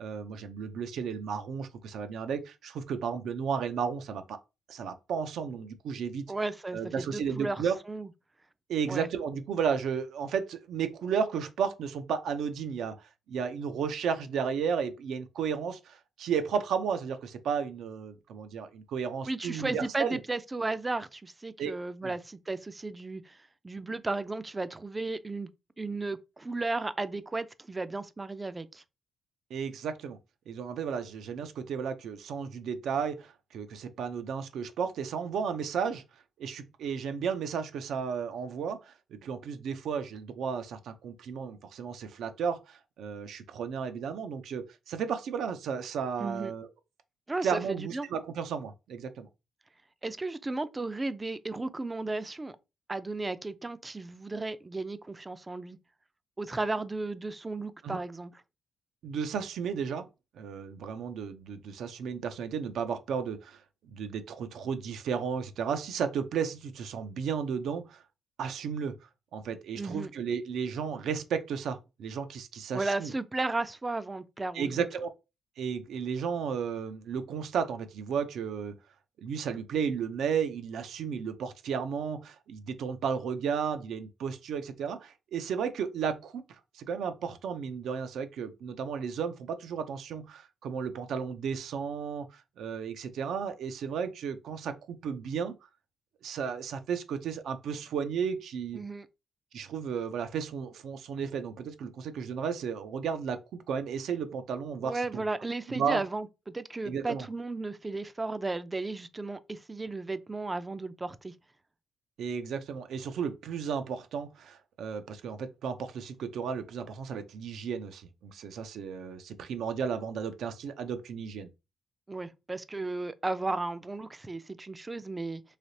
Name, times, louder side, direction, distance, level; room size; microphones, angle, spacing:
voice 1, 0.0-4.4 4.7-6.3 6.7-7.8 8.7-20.2 21.6-21.7 22.0-22.1 29.5-30.2 30.5-36.0 36.4-38.9 39.2-46.7 47.4-49.3 57.8-58.0 59.0-60.1 60.3-63.6 63.9-68.0 68.4-69.0 69.3-73.1 74.5-75.1 75.6-78.7 79.2-86.4 86.7-95.6 96.2-98.8 99.5-105.2 105.7-106.0 106.8-107.3 112.2-121.5, right 6 dB, 80° right, 0.5 m, -33 dB
voice 2, 6.3-8.1 8.9-9.1 19.3-25.5 25.8-28.8 46.2-46.5 47.3-48.1 50.0-52.6 52.9-55.8 56.4-58.3 69.8-70.1 72.7-74.8 98.7-99.1 104.8-106.3 106.5-111.3 122.1-125.4, right 2 dB, 20° right, 0.3 m, -34 dB
3.2 x 2.8 x 2.7 m
cardioid pair, 120°, 0 cm